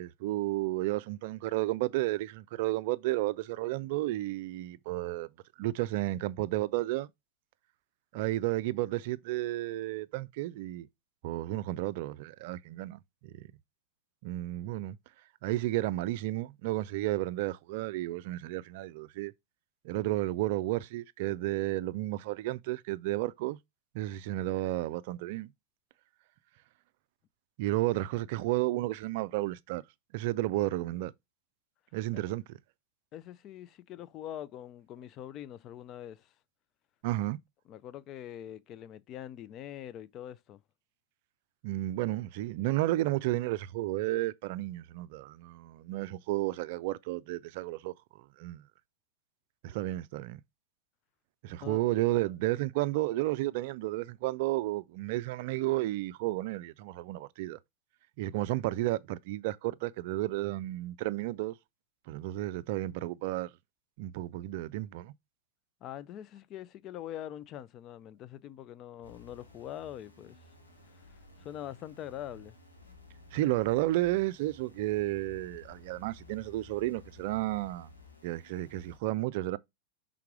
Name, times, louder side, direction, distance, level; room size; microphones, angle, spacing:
voice 1, 0.0-5.3 5.6-7.1 8.1-10.9 11.2-13.5 14.2-15.0 15.4-19.3 19.8-23.6 23.9-25.5 27.6-29.8 30.1-31.1 31.9-32.4 37.0-37.4 41.6-47.9 48.4-48.6 49.6-50.4 51.4-57.6 58.2-61.5 62.1-63.5 64.0-65.1 73.3-77.9 78.2-79.6, right 16 dB, 50° right, 0.4 m, -32 dB
voice 2, 33.1-36.3 37.7-40.6 51.6-51.8 65.8-70.5 71.1-72.5, left 11 dB, 35° left, 0.4 m, -44 dB
sound 1, 69.0-79.0, left 3 dB, 75° left, 2.1 m, -55 dB
5.8 x 3.8 x 4.7 m
figure-of-eight pair, 90°, 0 cm